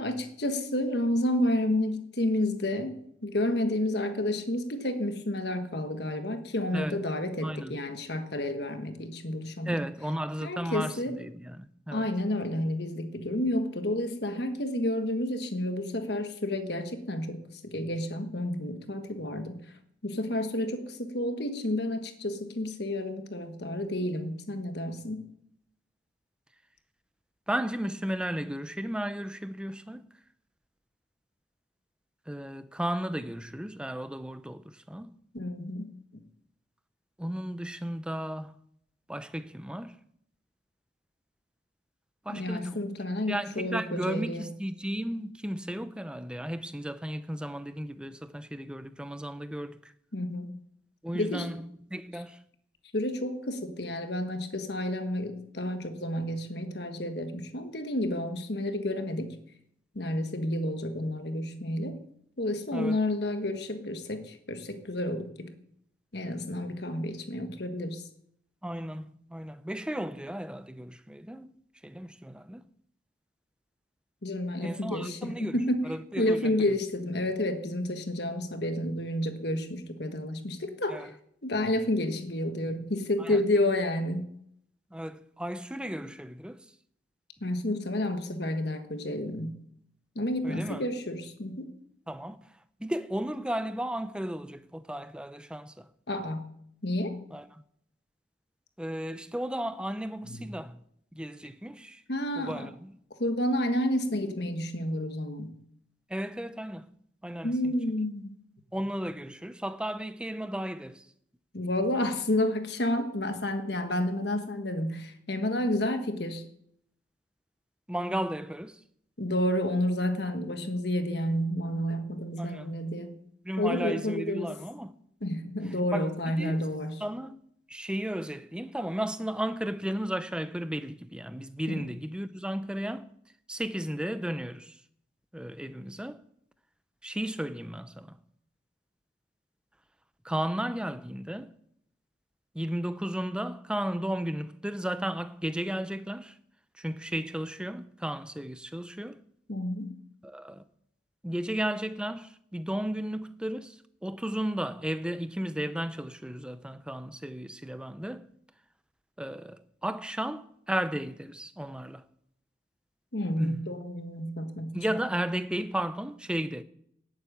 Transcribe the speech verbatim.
Açıkçası Ramazan Bayramı'na gittiğimizde görmediğimiz arkadaşımız bir tek Müslümeler kaldı galiba ki onları da Evet, davet ettik, aynen. yani şartlar el vermediği için buluşamadık. Evet, onlar da zaten Herkesi Mersin'deydi yani. Evet. Aynen öyle, hani, bizlik bir durum yoktu. Dolayısıyla herkesi gördüğümüz için ve bu sefer süre gerçekten çok kısa ge geçen on günlük tatil vardı. Bu sefer süre çok kısıtlı olduğu için ben açıkçası kimseyi arama taraftarı değilim. Sen ne dersin? Bence Müslümelerle görüşelim eğer görüşebiliyorsak. Eee, Kaan'la da görüşürüz eğer o da burada olursa. Hı hı. Onun dışında başka kim var? Başka da çok Yasin muhtemelen yani tekrar görmek Kocaeli'ye. isteyeceğim kimse yok herhalde ya. Hepsini zaten yakın zaman dediğin gibi zaten şeyde gördük, Ramazan'da gördük. Hı hı. O Bir de yüzden tekrar süre çok kısıtlı yani ben açıkçası ailemle daha çok zaman geçirmeyi tercih ederim şu an. Dediğin gibi o Müslümeleri göremedik. Neredeyse bir yıl olacak onlarla görüşmeyeli. Dolayısıyla evet. onlarla görüşebilirsek, görüşsek güzel olur gibi. En azından bir kahve içmeye oturabiliriz. Aynen, aynen. Beş ay oldu ya herhalde görüşmeyeli. Şeyde Müslümelerle. Canım ben en son aralıkta ne görüştük? Lafın geliş dedim. Evet evet bizim taşınacağımız haberini duyunca görüşmüştük, vedalaşmıştık da. Evet. Ben lafın gelişi bir yıl diyorum. Hissettirdiği Aynen. o yani. Evet. Aysu ile görüşebiliriz. Aysu muhtemelen bu sefer gider Kocaeli'ne. Ama gitmezse görüşürüz. Hı -hı. Tamam. Bir de Onur galiba Ankara'da olacak o tarihlerde şansa. Aa. Niye? Aynen. Ee, işte o da anne babasıyla gezecekmiş ha, bu bayram. Kurbana anneannesine gitmeyi düşünüyorlar o zaman. Evet evet aynen. Anneannesine hmm. gidecek. Onunla da görüşürüz. Hatta belki elma daha gideriz. Vallahi aslında bak şu an ben sen yani ben demeden sen dedin. Elma daha güzel fikir. Mangal da yaparız. Doğru, Onur zaten başımızı yedi yani mangal yapmadığımızda ne diye. Bilmiyorum hala izin veriyorlar mı ama. Doğru, bak, o tarihlerde o var. Sana şeyi özetleyeyim. Tamam aslında Ankara planımız aşağı yukarı belli gibi yani. Biz birinde gidiyoruz Ankara'ya. sekizinde de dönüyoruz e, evimize. Şeyi söyleyeyim ben sana. Kaanlar geldiğinde yirmi dokuzunda Kaan'ın doğum gününü kutlarız. Zaten gece gelecekler. Çünkü şey çalışıyor. Kaan'ın sevgisi çalışıyor. Hı -hı. Gece gelecekler. Bir doğum gününü kutlarız. otuzunda evde ikimiz de evden çalışıyoruz zaten Kaan'ın sevgisiyle ben de. Ee, akşam Erdek'e gideriz onlarla. Hı -hı. Ya da Erdek değil pardon şeye gidelim.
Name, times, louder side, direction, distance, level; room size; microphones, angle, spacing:
voice 1, 0.0-2.9 3.2-9.8 10.4-11.2 11.9-19.6 20.0-25.3 35.3-36.2 42.3-44.5 50.1-50.6 51.1-51.5 52.9-59.4 59.9-62.0 62.4-65.6 66.1-68.0 74.2-75.9 76.2-81.1 81.4-84.3 87.4-89.6 90.1-91.7 96.1-96.5 96.8-97.2 100.2-100.5 102.1-102.7 103.2-105.6 107.4-108.4 111.5-116.4 119.2-123.1 123.6-124.6 125.2-127.0 131.7-131.9 149.5-150.0 163.1-164.8, left 1 dB, 60° left, 1.4 m, -30 dB
voice 2, 7.4-7.8 9.7-12.1 27.5-30.1 32.3-35.1 37.2-38.5 39.1-40.0 42.2-42.7 43.1-49.9 51.0-52.4 62.7-63.0 68.6-71.5 71.8-72.7 74.6-75.6 75.8-76.5 80.9-81.1 83.2-83.4 84.9-86.6 90.4-90.8 92.1-92.4 92.8-95.9 97.3-97.5 98.8-100.8 101.1-102.0 102.4-102.9 106.1-106.8 107.2-107.7 108.7-111.1 117.9-118.8 122.4-122.7 123.4-124.9 125.9-126.6 127.0-127.4 127.7-133.1 133.5-134.8 135.3-136.2 137.0-138.2 140.2-141.5 142.5-146.4 146.8-149.2 150.2-150.6 151.2-158.2 159.2-162.0 163.4-163.6 164.7-166.6, right 1 dB, 5° right, 0.5 m, -34 dB
11.0 x 9.0 x 8.4 m
head